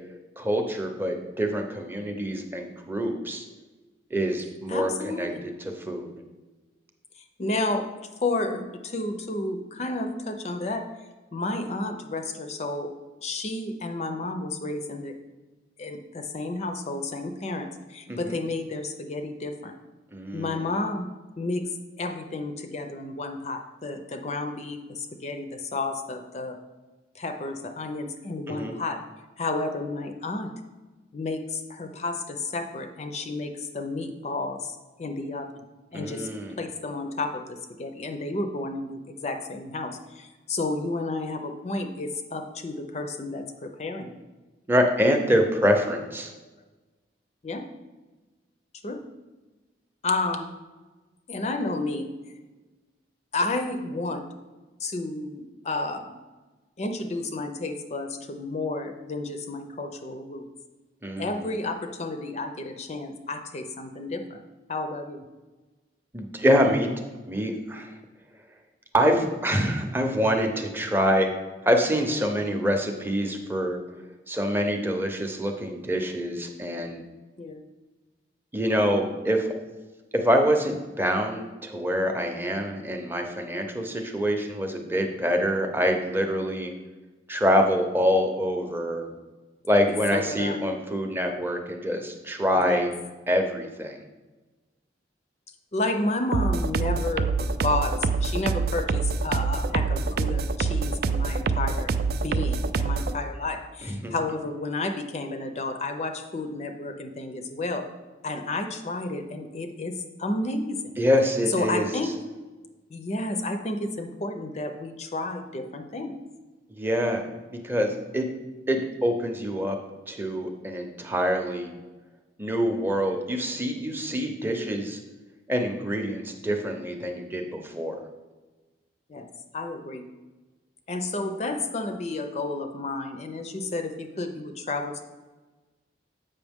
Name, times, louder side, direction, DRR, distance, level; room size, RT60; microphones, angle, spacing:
voice 1, 0.4-3.5 4.1-5.3 5.8-6.1 18.1-18.4 20.1-20.6 28.5-28.7 35.9-36.6 44.7-46.3 61.0-61.4 66.1-66.9 67.3-67.9 68.9-71.3 71.6-73.8 74.3-77.0 78.5-79.5 80.1-86.7 87.3-89.1 89.7-92.9 93.3-94.0 104.0-104.1 111.0-111.9 116.8-118.3 118.7-119.8 120.1-121.8 122.4-125.0 125.5-128.0, equal, 10° right, 3 dB, 0.6 m, -25 dB
voice 2, 4.7-5.4 7.2-7.9 8.2-10.9 11.3-12.9 13.2-15.2 15.8-19.7 20.3-21.1 21.4-26.6 27.1-29.0 29.4-30.5 31.1-35.6 35.9-36.3 36.6-44.1 47.4-47.7 48.8-49.0 50.0-50.5 51.3-52.1 53.3-54.2 54.8-56.1 56.8-60.5 61.2-64.4 64.7-65.2 77.4-77.6 85.5-85.6 89.9-90.6 92.6-92.8 95.7-107.9 108.2-111.0 111.5-112.2 112.9-116.2 129.1-129.3 129.5-130.1 130.9-135.0, left 2 dB, 35° left, 6 dB, 0.4 m, -31 dB
sound 1, 96.3-103.1, right 4 dB, 55° right, 0.3 m, -25 dB
8.0 x 5.5 x 3.5 m, 1.2 s
head